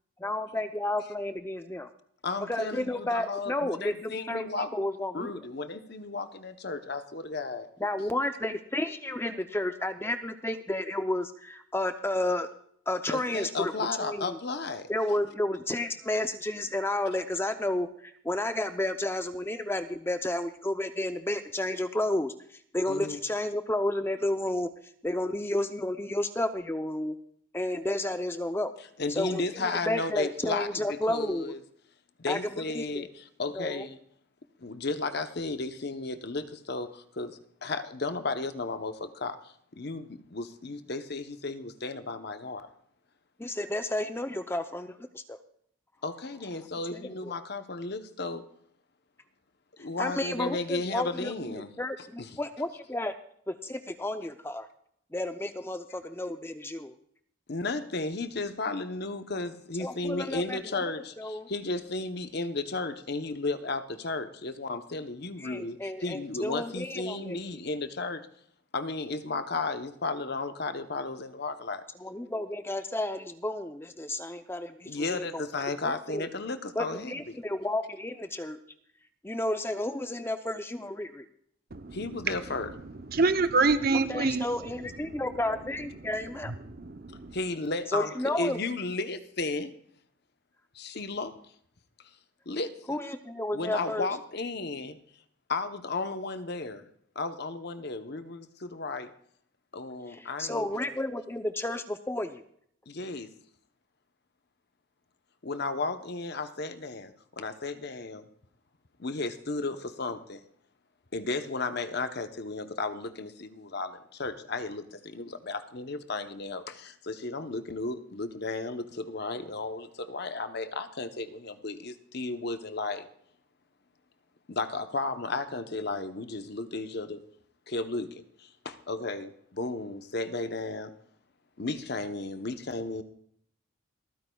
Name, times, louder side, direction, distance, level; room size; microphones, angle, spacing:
voice 1, 0.2-1.9 2.4-4.5 4.7-5.3 7.8-12.5 12.9-14.4 14.9-24.7 25.0-27.1 27.5-28.7 29.1-31.5 32.3-33.1 33.5-33.8 43.4-45.4 46.9-47.3 50.0-53.1 53.5-54.7 55.1-56.9 59.8-60.6 61.2-61.5 65.4-67.6 72.0-75.4 75.8-76.3 76.8-78.6 79.2-81.3 84.1-86.5 87.9-88.6 92.9-94.1 100.1-102.4, left 1 dB, 10° left, 0.6 m, -32 dB
voice 2, 2.2-4.7 5.1-7.7 13.1-14.9 22.9-23.2 29.0-30.8 31.1-31.6 32.2-34.0 34.6-42.7 46.0-48.4 49.8-51.7 52.2-52.3 57.5-68.3 68.7-71.8 74.8-77.4 81.9-82.7 87.3-89.7 90.7-91.3 92.5-93.0 93.5-95.0 95.5-96.8 97.1-99.1 99.7-100.7 102.9-103.3 105.4-108.2 109.0-110.4 111.1-123.1 124.5-127.2 127.7-130.9 131.6-133.0, left 3 dB, 50° left, 0.9 m, -34 dB
voice 3, 83.1-84.4 86.8-87.4, right 3 dB, 45° right, 0.7 m, -25 dB
28.0 x 9.5 x 2.3 m
head